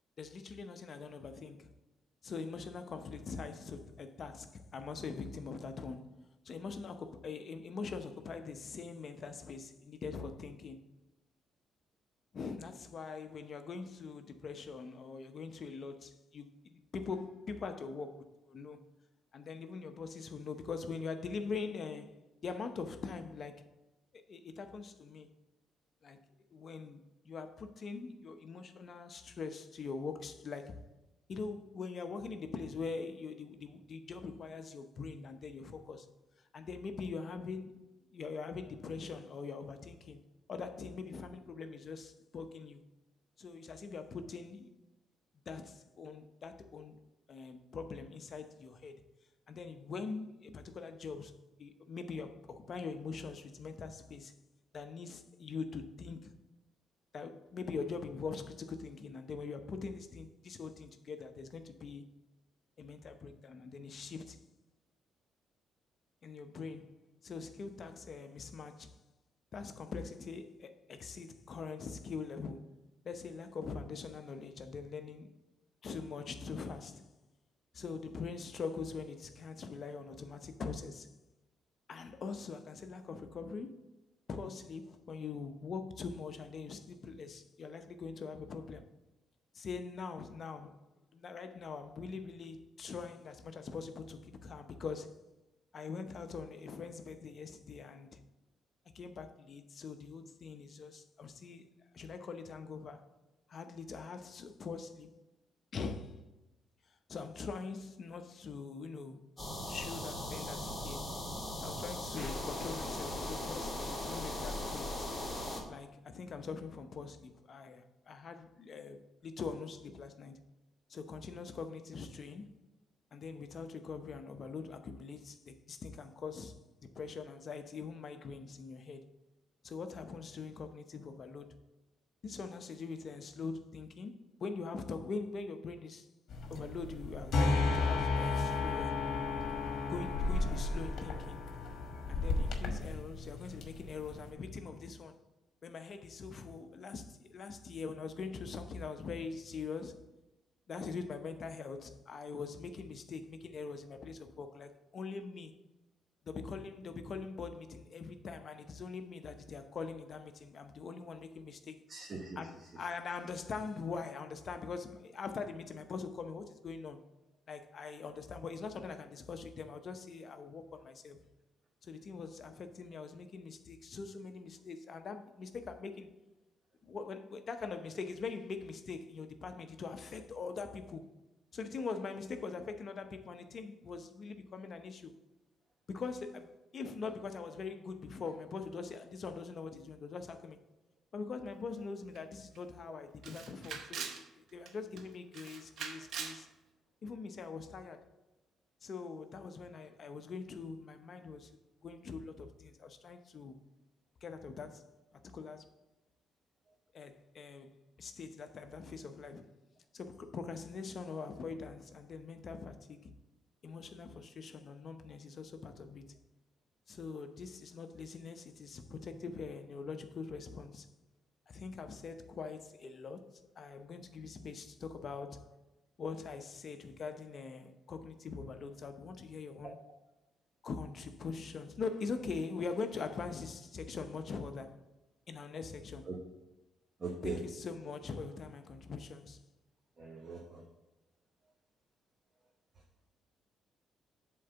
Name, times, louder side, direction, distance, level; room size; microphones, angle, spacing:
voice 1, 0.2-1.7 2.2-6.2 6.4-10.8 12.3-18.8 19.3-23.7 24.1-25.3 26.0-26.2 26.5-27.0 27.2-30.9 31.3-36.1 36.5-37.8 38.1-40.2 40.5-42.8 43.4-44.7 45.5-47.0 47.3-49.0 49.5-51.3 51.6-54.3 54.7-56.3 57.1-62.0 62.8-64.4 66.2-69.0 69.5-72.8 73.0-75.4 75.8-77.1 77.7-81.1 81.9-83.9 84.3-88.9 89.5-90.8 91.1-95.2 95.7-98.2 98.9-101.7 101.9-103.1 103.5-105.2 105.7-106.2 107.1-109.3 109.7-111.0 111.6-115.1 115.7-120.4 120.9-122.5 123.1-129.0 129.6-131.5 132.2-136.1 136.5-139.0 139.9-141.4 142.1-145.2 145.6-150.1 150.7-155.5 156.3-161.8 162.4-167.0 167.5-171.2 171.8-176.1 176.8-181.1 181.5-185.1 185.9-190.6 191.1-196.5 197.0-198.1 198.8-201.5 201.8-203.6 204.2-205.7 206.9-207.7 208.0-209.5 209.9-213.1 213.6-216.0 216.9-220.9 221.5-225.5 226.0-229.8 230.6-234.8 235.3-236.0 237.2-239.4, left 5 dB, 50° left, 0.7 m, -43 dB
sound 1, 109.4-115.6, left 1 dB, 15° left, 3.0 m, -39 dB
sound 2, 136.3-144.3, left 3 dB, 70° left, 1.2 m, -33 dB
voice 2, 161.9-162.4 229.6-229.7 236.1-236.2 237.0-237.4 240.0-240.7, right 4 dB, 35° right, 1.3 m, -41 dB
Camera, 192.2-192.3 192.6-192.7 193.2-194.3 194.7-195.0 195.3-196.4, right 6 dB, 75° right, 0.9 m, -42 dB
7.7 x 3.9 x 6.8 m
cardioid pair, 90°, 0 cm